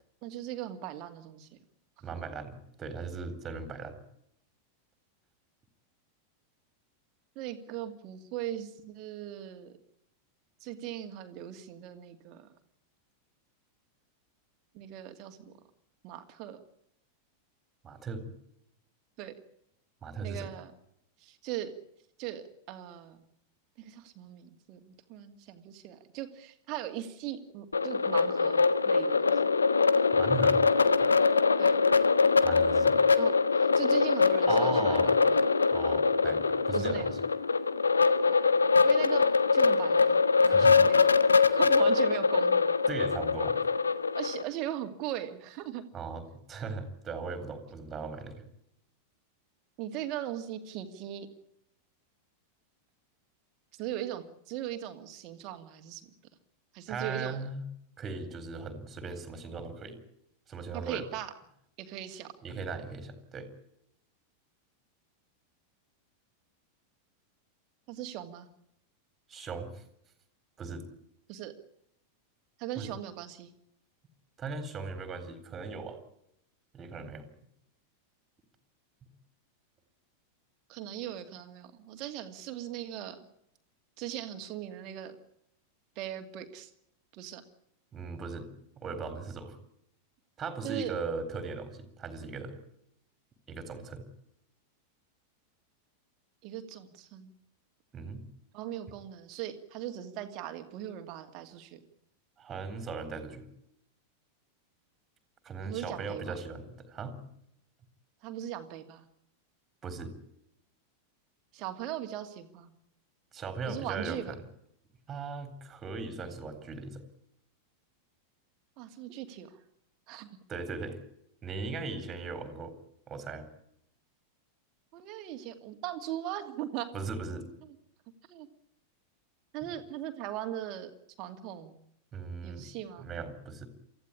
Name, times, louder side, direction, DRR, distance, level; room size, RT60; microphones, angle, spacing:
voice 1, 0.2-1.5 7.4-9.8 10.6-12.5 14.7-15.5 16.0-16.6 19.2-19.3 20.2-20.7 21.2-21.7 22.2-23.2 23.8-29.5 31.6-31.8 33.1-33.3 33.8-35.5 36.7-37.2 38.2-38.4 38.8-40.2 40.5-41.1 41.4-42.7 44.2-45.8 49.8-51.3 53.8-56.1 56.7-57.4 60.7-61.3 61.8-62.3 67.9-68.5 71.3-71.5 72.6-73.5 80.7-83.3 84.0-85.1 86.0-86.7 87.1-87.4 90.6-90.9 96.4-97.3 98.5-101.8 105.6-106.4 108.2-109.0 111.5-112.7 113.7-114.3 118.8-119.5 120.1-120.3 124.9-126.9 128.3-128.5 129.5-130.9 131.2-131.7 132.4-133.1, right 12 dB, 40° right, 6 dB, 2.4 m, -39 dB
voice 2, 2.0-4.0 17.8-18.3 20.0-20.5 30.1-30.6 32.4-33.0 34.5-35.2 35.7-37.2 40.4-40.8 42.9-43.7 45.9-48.4 56.9-57.6 58.0-60.0 60.5-61.0 62.4-63.5 69.3-69.8 70.6-70.8 72.8-72.9 74.4-76.0 76.7-77.3 87.9-88.5 88.8-89.6 90.4-92.6 93.5-94.1 97.9-98.3 102.4-103.5 105.4-107.2 109.8-110.1 113.3-114.4 115.1-117.0 120.5-121.0 121.4-122.7 123.1-123.5 126.9-127.5 132.1-132.7 133.0-133.7, right 4 dB, 25° right, 10 dB, 4.0 m, -38 dB
sound 1, 27.7-44.4, left 4 dB, 75° left, 0.9 m, -23 dB
24.5 x 15.0 x 9.9 m, 0.77 s
figure-of-eight pair, 90°, 0 cm